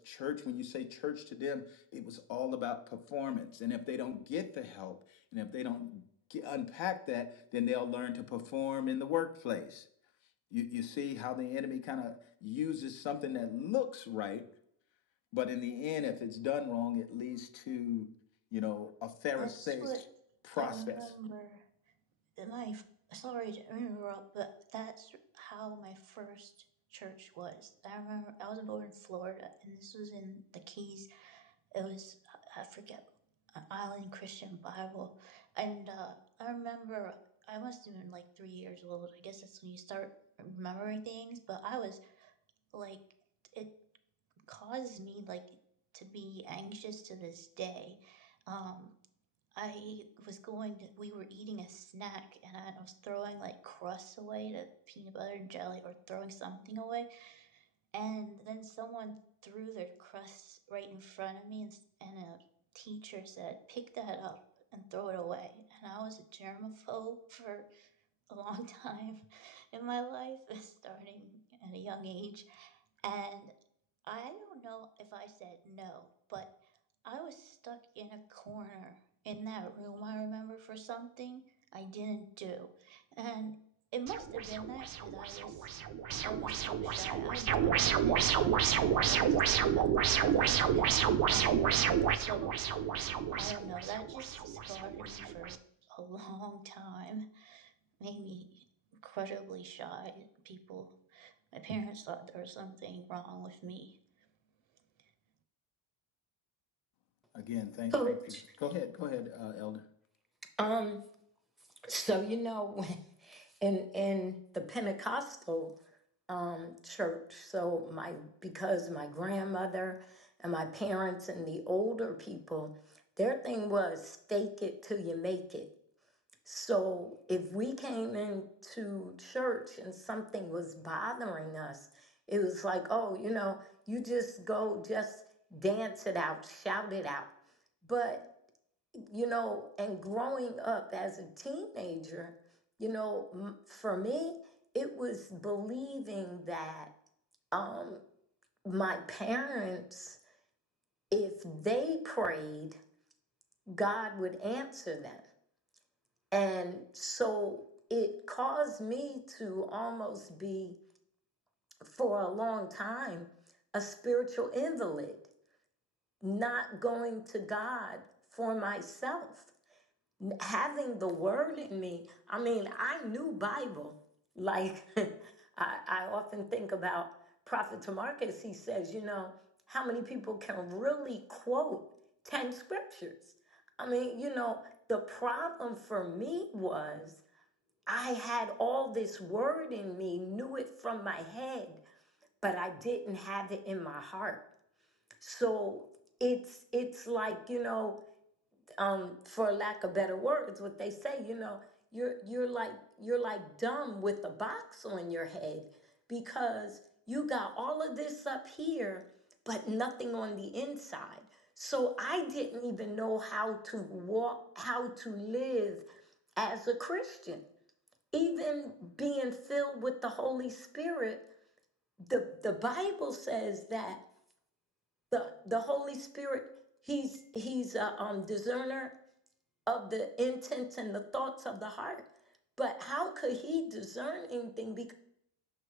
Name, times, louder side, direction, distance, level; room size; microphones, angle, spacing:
voice 1, 0.0-6.0 6.3-9.9 10.5-14.5 15.3-18.1 18.5-19.9 20.4-21.0 107.3-107.9 108.6-109.8, left 11 dB, 65° left, 0.6 m, -37 dB
voice 2, 19.4-20.0 20.5-21.7 22.4-22.8 23.1-26.5 26.9-33.0 33.5-37.2 37.5-40.1 40.4-42.3 42.7-43.0 43.5-43.7 44.5-45.4 45.9-48.9 49.5-57.7 57.9-62.4 62.7-64.4 64.7-67.9 68.3-73.5 74.0-76.5 77.0-79.0 79.2-81.4 81.7-83.6 83.9-85.7 86.2-91.0 91.3-91.7 92.2-92.9 93.3-97.7 98.0-98.6 99.0-104.0, right 6 dB, 70° right, 0.8 m, -44 dB
sound 1, 84.1-95.6, right 9 dB, 45° right, 0.4 m, -30 dB
voice 3, 107.9-108.4 110.6-111.0 111.8-113.0 113.2-115.7 116.3-122.7 123.2-125.7 126.5-131.8 132.3-133.6 133.9-135.1 135.5-137.2 137.9-138.2 138.9-142.3 142.8-144.3 144.7-146.9 147.5-148.0 148.6-150.2 151.1-152.8 153.7-155.2 156.3-157.6 157.9-160.7 161.9-163.3 163.7-165.2 166.2-168.0 168.3-169.3 170.2-173.9 174.4-175.3 175.6-177.1 177.5-179.3 179.7-181.8 182.2-183.1 183.8-184.6 184.9-187.1 187.9-191.8 192.4-194.4 195.2-195.8 196.2-197.9 198.7-201.6 201.9-205.7 206.1-206.7 207.1-209.0 209.5-211.2 211.6-216.0 216.4-217.4 218.1-221.2 222.1-224.0 225.1-226.4 226.8-228.9 229.7-232.0 232.6-234.9, right 1 dB, ahead, 0.6 m, -36 dB
5.9 x 3.3 x 4.8 m
cardioid pair, 125°, 49 cm